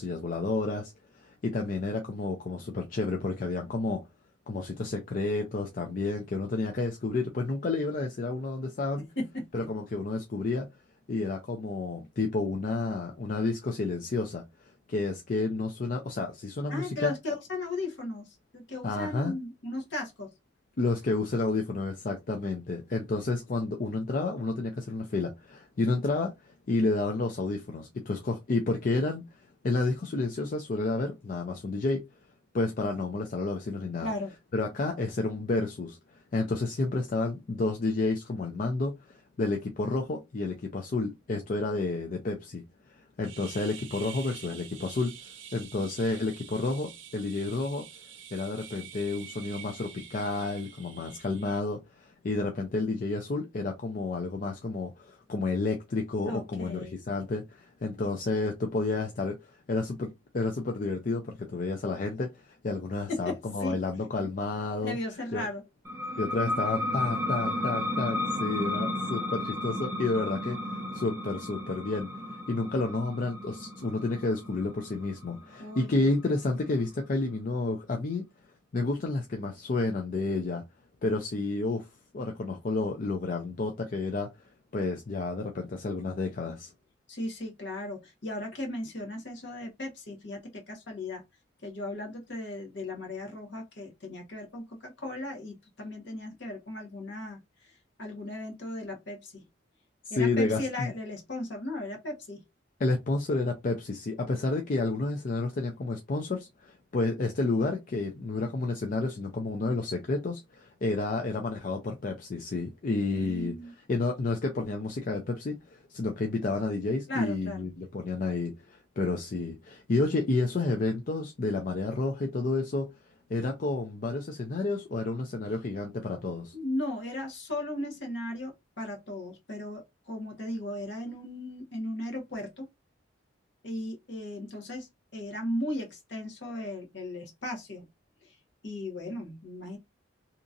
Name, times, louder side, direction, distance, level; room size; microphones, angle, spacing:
voice 1, 0.0-4.0 4.5-9.0 9.5-10.7 11.1-17.1 18.8-19.3 20.8-29.3 29.6-32.0 32.5-34.1 34.5-36.0 36.3-47.9 48.3-65.0 65.3-65.5 66.2-70.6 70.9-72.1 72.5-78.3 78.7-80.6 81.0-81.9 82.1-84.3 84.7-86.7 100.1-100.9 102.8-113.6 113.9-122.9 123.3-126.5, left 3 dB, 45° left, 0.4 m, -30 dB
voice 2, 9.0-9.7 16.7-20.3 34.0-34.3 56.3-56.9 63.1-63.8 64.8-65.6 75.6-76.1 87.1-91.2 91.6-99.4 100.1-102.5 112.9-113.7 117.1-117.7 126.5-132.7 133.6-137.9 138.2-138.4 138.6-139.8, left 1 dB, 65° left, 1.0 m, -36 dB
sound 1, 43.2-51.6, right 8 dB, 85° right, 0.7 m, -47 dB
sound 2, 65.8-77.1, left 1 dB, 15° right, 0.5 m, -33 dB
2.8 x 2.4 x 2.5 m
head